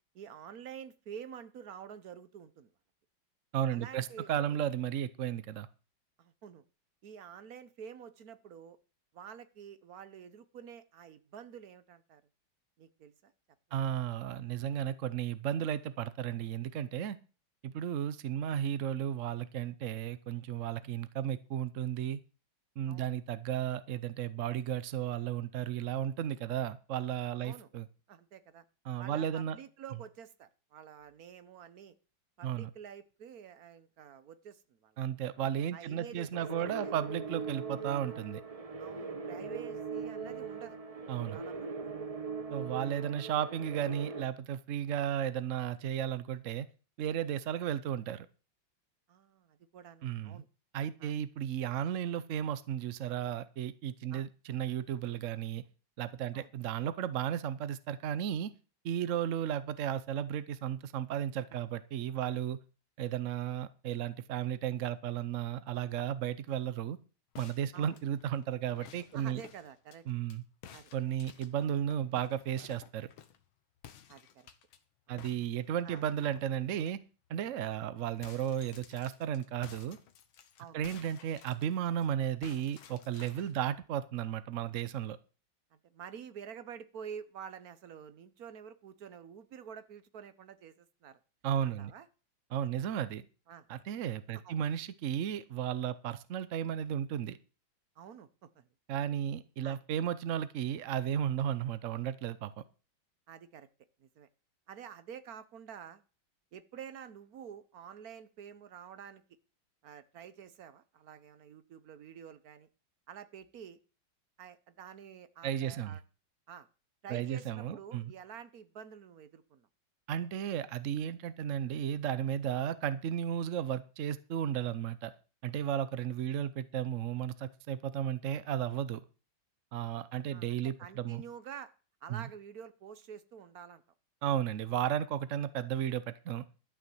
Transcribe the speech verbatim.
ఈ online fame అంటూ రావడం జరుగుతూ ఉంటుంది వాళ్ళకి. అవునండి. ప్రస్తుత అలాంటివి కాలంలో అది మరీ ఎక్కువైంది కదా! అవును. ఈ ఆన్‌లైన్ ఫేమ్ వచ్చినప్పుడు వాళ్ళకి వాళ్ళు ఎదుర్కొనే ఆ ఇబ్బందులేమిటంటారు? నీకు తెలుసా? ఆ! చెప్పగలవా? నిజంగానే కొన్ని ఇబ్బందులైతే పడతారండి. ఎందుకంటే, ఇప్పుడు సినిమా హీరోలు వాళ్ళకి అంటే, కొంచెం వాళ్ళకి ఇన్‌కమ్ ఎక్కువుంటుంది. హ్మ్. అవును. దానికి తగ్గ ఏదంటే బాడీగార్డ్స్ వాళ్ళు ఉంటారు. ఇలా ఉంటుంది కదా! వాళ్ళ లైఫ్. అవును. అంతే కదా! ఆ! వాళ్ళ వాళ్ళేదన్నా హ్మ్. పబ్లిక్‌లోకొచ్చేస్తారు. వాళ్ళ నేము అన్నీ అవును. పబ్లిక్ లైఫ్‌కి ఆహ్, ఇంకా వచ్చేస్తుంది వాళ్ళకి. అంతే. వాళ్ళేం ఆ చిన్నది ఇమేజ్ చేసినా కూడా వచ్చేస్తుంది. పబ్లిక్‌లోకెళ్ళిపోతా ఉంటుంది. అవును. ప్రైవసీ అన్నది ఉండదు. అవును. చాలా మటుకు. సో, వాళ్ళేదైనా షాపింగ్ గాని, లేపోతే ఫ్రీగా ఏదన్నా చేయాలనుకుంటే, వేరే దేశాలకు వెళ్తూ ఉంటారు. ఆ! అది కూడాను. హ్మ్. అవును. అయితే ఆ! ఇప్పుడు ఈ ఆన్‌లైన్‌లో ఫేమొస్తుంది చూసారా? ఈ ఈ చిన్న ఆ! చిన్న యూట్యూబర్లు గాని, లేపోతే అంటే అవును. దానిలో కూడా బానే సంపాదిస్తారు. కానీ అవును. హీరోలు లేకపోతే ఆ సెలబ్రిటీస్ అంత సంపాదించరు కాబట్టి, వాళ్ళు ఏదన్నా ఇలాంటి ఫ్యామిలీ టైమ్ గడపాలన్నా అలాగా బయటికి వెళ్లరు. మన దేశంలోనే అవును. తిరుగుతా ఉంటారు కాబట్టి కొన్ని అదే కదా! కరెక్ట్. హ్మ్. అది. కొన్ని ఇబ్బందులను బాగా ఫేస్ చేస్తారు. అది కరెక్ట్. అవును. అది ఎటువంటి ఆ! ఇబ్బందులంటేనండి, అంటే ఆహ్, వాళ్ళనెవరో ఏదో చేస్తారని కాదు. అవును. అక్కడేంటంటే అభిమానం అనేది ఒక లెవెల్ దాటిపోతుందనమాట మన దేశంలో. అంటే మరీ విరగబడిపోయి వాళ్ళని అసలు నించోనివ్వరు, కూర్చోనివ్వరు. ఊపిరి గూడా పీల్చుకోనివ్వకుండా చేసేస్తున్నారు అవునండి. అంటావా? అవును. అది. నిజం అది. ఆ! అంటే ప్రతి అవును. మనిషికి వాళ్ళ పర్సనల్ టైమ్ అనేది ఉంటుంది. అవును. అది. కానీ ఆ! ఇలా ఫేమొచ్చినోళ్ళకి అవేమి ఉండవన్నమాట. ఉండట్లేదు పాపం. అది కరెక్టే. నిజమే. అదే, అదే కాకుండా ఎప్పుడైనా నువ్వు ఆన్‌లైన్ ఫేమ్ రావడానికి ఆహ్, ట్రై చేసావా? అలాగేమన్నా యూట్యూబ్‌లో వీడియోలు గానీ, అలా పెట్టి ఆహ్, దాని ఆ ట్రై ఫే చేశాము. ఆహ్, ఆ! ట్రై ట్రై చేసాము. చేసినప్పుడు హ్మ్. ఎలాంటి ఇబ్బందులు నువ్వు ఎదుర్కొన్నావు? అంటే అది ఏంటంటేనండి, దాని మీద కంటిన్యూయస్‌గా వర్క్ చేస్తూ ఉండాలనమాట. అంటే ఇవాళ ఒక రెండు వీడియోలు పెట్టాము, మనం సక్సెస్ అయిపోతామంటే అదవ్వదు. ఆహ్, అంటే ఆ! అంటే డైలీ పెట్టడము. కంటిన్యూగా హ్మ్. అలాగ వీడియోలు పోస్ట్ చేస్తూ ఉండాలంటావు. అది. అవునండి. వారానికి ఒకటన్నా పెద్ద వీడియో పెట్టడం.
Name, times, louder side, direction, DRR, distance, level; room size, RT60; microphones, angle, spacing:
voice 1, 0.1-2.7 3.7-4.5 6.2-6.6 7.0-8.8 9.1-12.2 12.8-13.3 13.7-13.8 22.9-23.1 27.4-27.7 28.1-28.6 29.0-31.9 32.4-35.0 35.7-36.3 36.6-36.9 38.8-40.8 41.3-42.0 42.7-42.9 49.1-50.5 51.0-51.1 54.1-54.2 56.3-56.5 59.1-59.2 67.7-68.0 69.1-70.0 70.7-70.9 74.1-74.5 75.1-75.2 75.8-76.0 80.6-80.8 85.7-91.2 91.6-92.1 92.6-92.7 93.5-93.7 94.4-94.7 98.0-98.7 99.6-99.8 103.3-103.7 104.0-104.3 104.7-106.0 106.5-109.2 109.8-112.7 113.1-113.8 114.4-116.0 116.5-116.7 117.0-119.7 129.9-131.7 132.0-133.8, right 8 dB, 55° right, 13 dB, 1.2 m, -49 dB
voice 2, 3.5-5.7 13.7-17.2 17.6-22.2 22.8-27.9 28.9-29.6 32.4-32.7 35.0-38.4 41.1-41.4 42.5-46.7 47.0-48.3 50.0-50.4 50.7-55.6 56.0-58.5 58.8-62.6 63.0-67.0 67.4-69.4 70.1-70.4 70.9-73.1 75.1-77.0 77.3-80.0 80.7-85.2 91.4-91.9 92.5-93.2 93.7-97.4 98.9-102.6 115.4-116.0 117.1-118.1 120.1-125.1 125.4-129.0 129.7-131.2 132.1-132.3 134.2-136.4, right 10 dB, 75° right, 15 dB, 0.7 m, -34 dB
sound 1, 36.3-44.2, right 5 dB, 35° right, 0.6 m, -40 dB
sound 2, 67.4-70.4 70.6-73.5 73.8-74.8 75.2-76.9 77.4-77.5 77.8-82.1 82.4-83.6, left 8 dB, 85° left, 1.9 m, -55 dB
12.5 x 6.0 x 7.7 m, 0.35 s
omnidirectional pair, 2.2 m